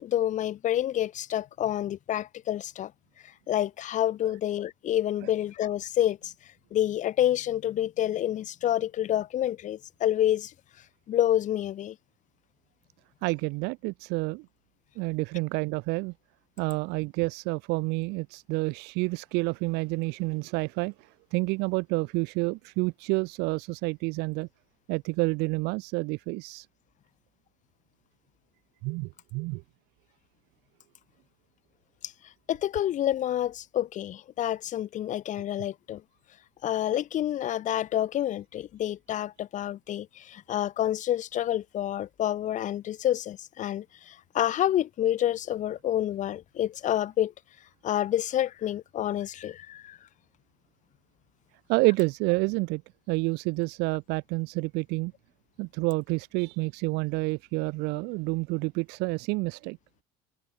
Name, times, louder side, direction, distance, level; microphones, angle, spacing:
voice 1, 0.0-2.9 3.5-6.3 6.7-10.5 11.1-11.9 32.0-32.1 32.5-36.0 36.6-47.3 47.8-50.0, left 12 dB, 45° left, 3.3 m, -28 dB
voice 2, 13.2-14.5 15.0-16.1 16.6-24.5 24.9-26.7 28.8-29.6 51.7-52.8 53.1-55.1 55.6-59.8, right 26 dB, 75° right, 7.2 m, -29 dB
cardioid pair, 130°, 17 cm